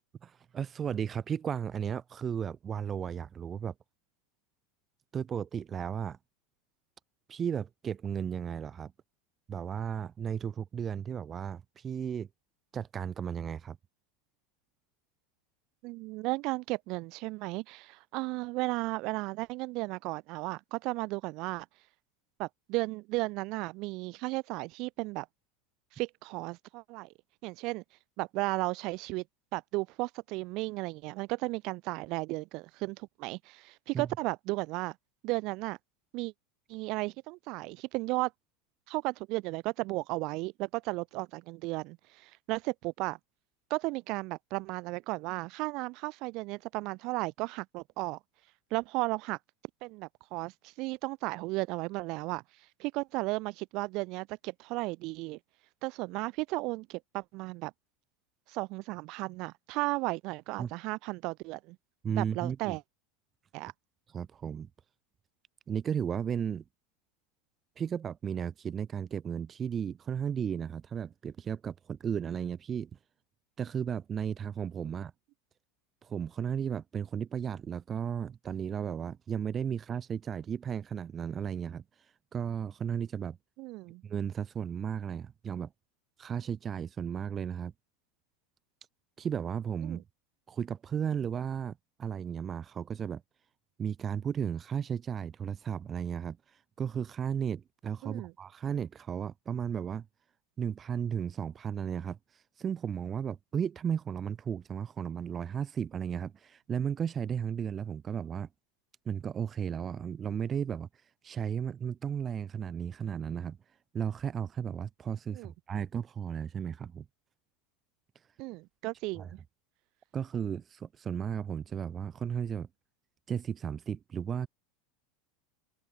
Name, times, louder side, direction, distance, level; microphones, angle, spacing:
voice 1, 0.2-3.7 5.1-6.2 7.3-8.9 9.5-12.3 12.7-13.8 33.9-34.1 60.6-60.7 62.0-62.8 64.1-64.7 65.7-66.6 67.8-72.9 73.6-75.1 76.0-81.8 82.3-83.4 84.0-85.7 86.2-87.7 89.2-90.0 90.5-93.2 93.8-96.4 96.8-100.0 100.6-102.2 102.6-108.5 109.0-110.9 111.2-113.6 113.9-117.0 119.2-119.3 120.1-122.7 123.3-124.5, right 8 dB, 20° right, 6.7 m, -34 dB
voice 2, 15.8-21.7 22.4-25.3 25.9-27.1 27.4-27.8 28.2-29.2 29.5-35.0 35.2-35.8 36.1-36.3 36.7-38.3 38.9-43.2 43.7-48.2 48.7-49.4 49.8-52.4 52.8-55.4 55.8-57.7 58.5-61.8 62.2-62.8 63.5-63.7 83.6-84.0 89.8-90.0 98.0-98.3 115.3-115.5 118.4-119.4, right 23 dB, 45° right, 7.3 m, -34 dB
supercardioid pair, 165°, 0 cm